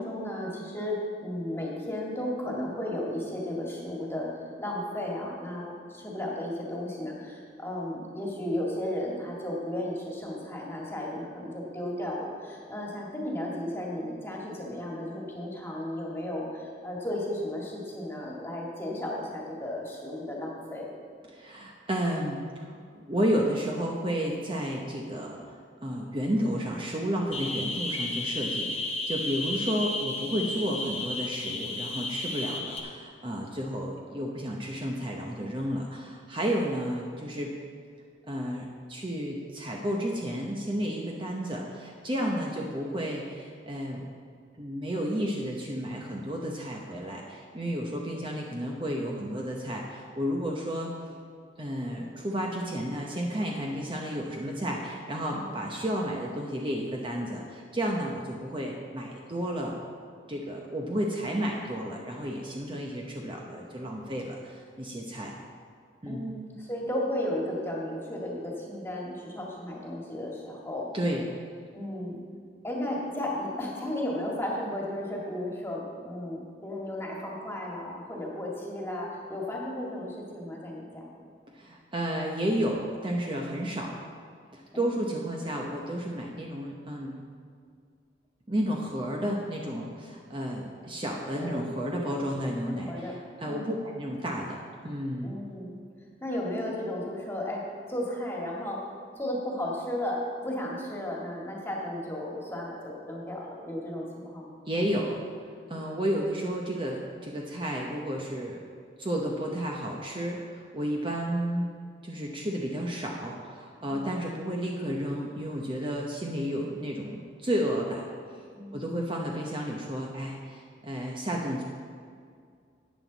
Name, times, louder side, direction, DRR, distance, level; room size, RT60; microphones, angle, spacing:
voice 1, 0.0-4.3 4.6-20.9 55.3-55.5 66.0-70.9 71.7-72.2 72.6-81.1 84.7-85.1 91.4-91.6 92.4-92.5 92.9-93.1 93.5-93.8 95.2-95.8 96.2-97.6 97.9-98.8 99.2-104.6 113.9-114.0 118.5-118.9, left 1 dB, 15° left, -3 dB, 1.9 m, -34 dB
voice 2, 21.3-25.4 25.8-37.5 38.3-44.0 44.6-50.9 51.6-59.7 60.3-65.3 66.0-66.3 70.9-71.3 81.5-84.0 84.5-87.2 88.5-94.6 94.8-95.3 104.7-105.2 105.7-108.6 109.0-111.7 112.0-118.1 118.7-121.6, equal, 30° right, -1 dB, 0.9 m, -32 dB
sound 1, 27.3-32.8, left 2 dB, 35° left, 1.2 m, -33 dB
13.5 x 9.2 x 4.0 m, 2.2 s
head